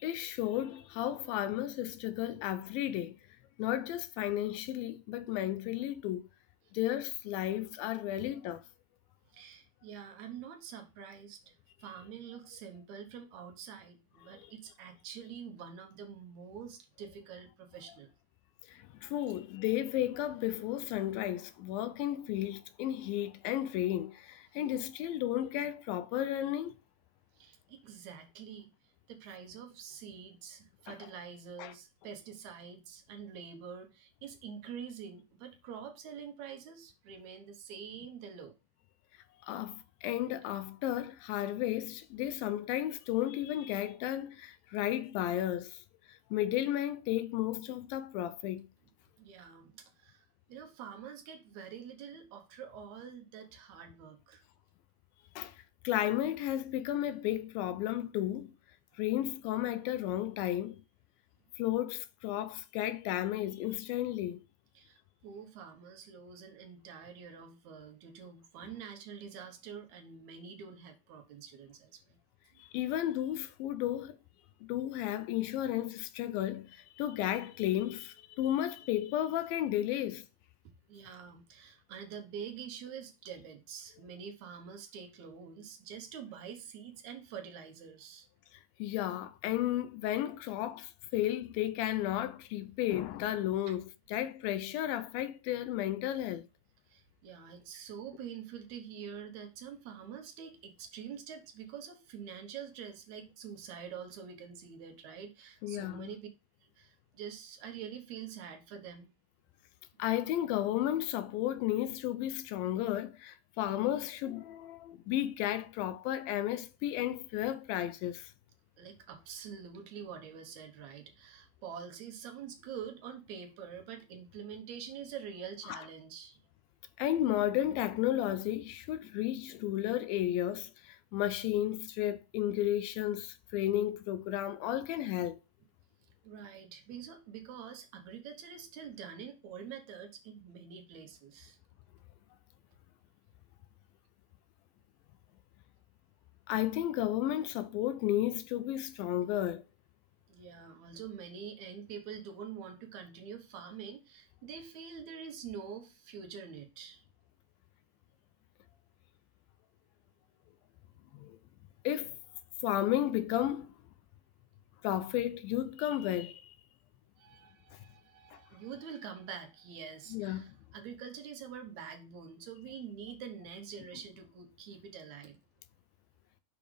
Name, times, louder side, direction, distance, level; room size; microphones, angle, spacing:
voice 1, 0.0-3.2 3.6-6.2 6.7-8.6 18.7-26.7 31.6-31.7 39.5-45.8 46.3-48.7 55.4-55.5 55.8-58.5 59.0-60.8 61.6-64.4 72.7-74.2 74.6-80.3 88.8-93.8 94.1-96.4 105.6-106.1 110.0-118.3 125.7-125.8 127.0-135.4 146.5-149.6 161.1-161.4 161.8-162.2 162.6-163.7 164.8-166.5 168.3-168.4 170.1-170.5, left 13 dB, 80° left, 2.3 m, -33 dB
voice 2, 9.3-18.1 27.4-38.6 49.2-54.4 64.7-72.2 72.5-72.6 80.6-88.3 93.7-93.8 96.9-106.3 106.8-109.1 118.8-126.4 136.2-141.6 150.3-157.0 167.2-175.4, right 7 dB, 65° right, 2.2 m, -46 dB
7.1 x 5.9 x 3.3 m
omnidirectional pair, 4.2 m